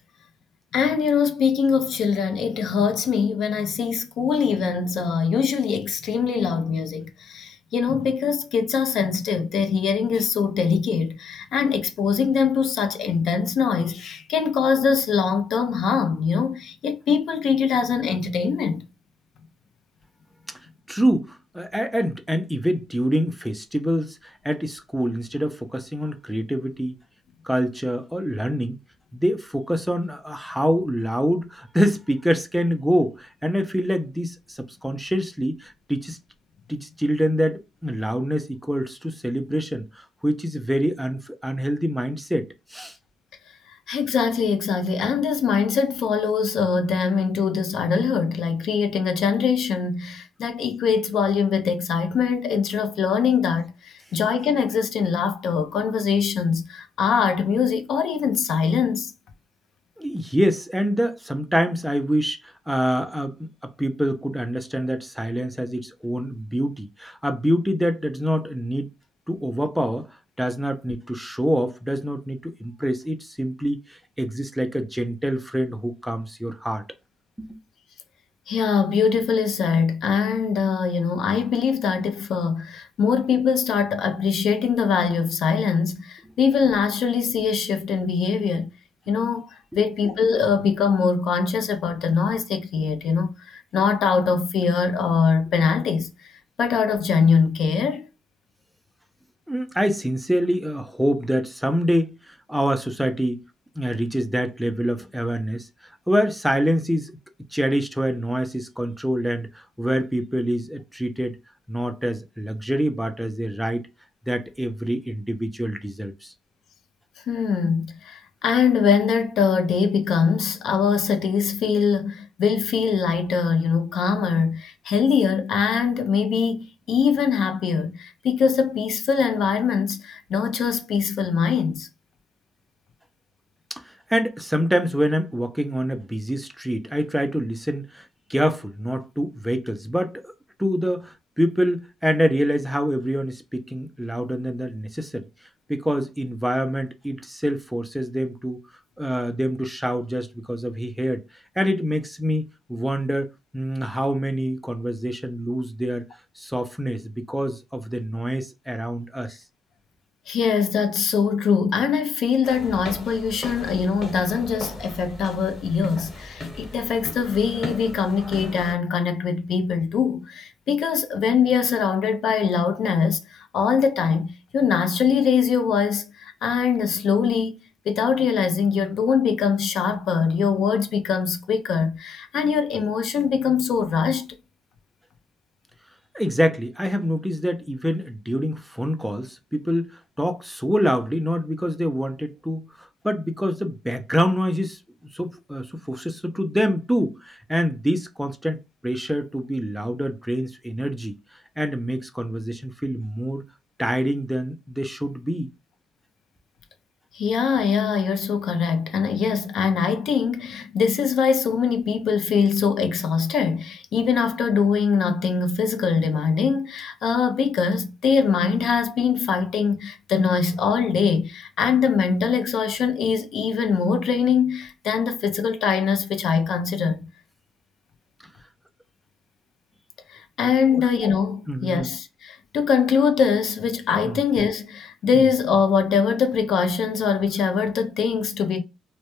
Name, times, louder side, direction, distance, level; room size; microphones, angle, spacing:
voice 1, 0.7-18.8 43.7-59.1 78.5-88.7 89.1-89.5 89.7-96.1 96.6-98.1 117.3-131.9 160.3-177.6 177.9-184.4 207.1-227.0 230.1-238.6, left 6 dB, 70° left, 0.4 m, -22 dB
voice 2, 20.9-27.0 27.4-28.8 29.1-36.2 36.7-43.0 60.0-68.9 69.3-70.1 70.4-76.8 77.4-77.6 89.7-89.8 99.5-103.4 103.8-107.2 107.5-111.4 111.7-113.9 114.3-116.3 133.7-140.3 140.6-145.3 145.7-148.6 149.0-151.2 151.6-153.3 153.5-156.0 156.4-159.4 186.1-194.8 195.1-201.2 201.6-203.4 203.8-205.5 230.7-230.8 231.5-231.9 234.1-234.2 235.1-235.2, equal, 5° right, 0.4 m, -26 dB
sound 1, 162.4-168.7, left 2 dB, 30° left, 1.2 m, -37 dB
2.2 x 2.1 x 2.8 m
cardioid pair, 90°, 0 cm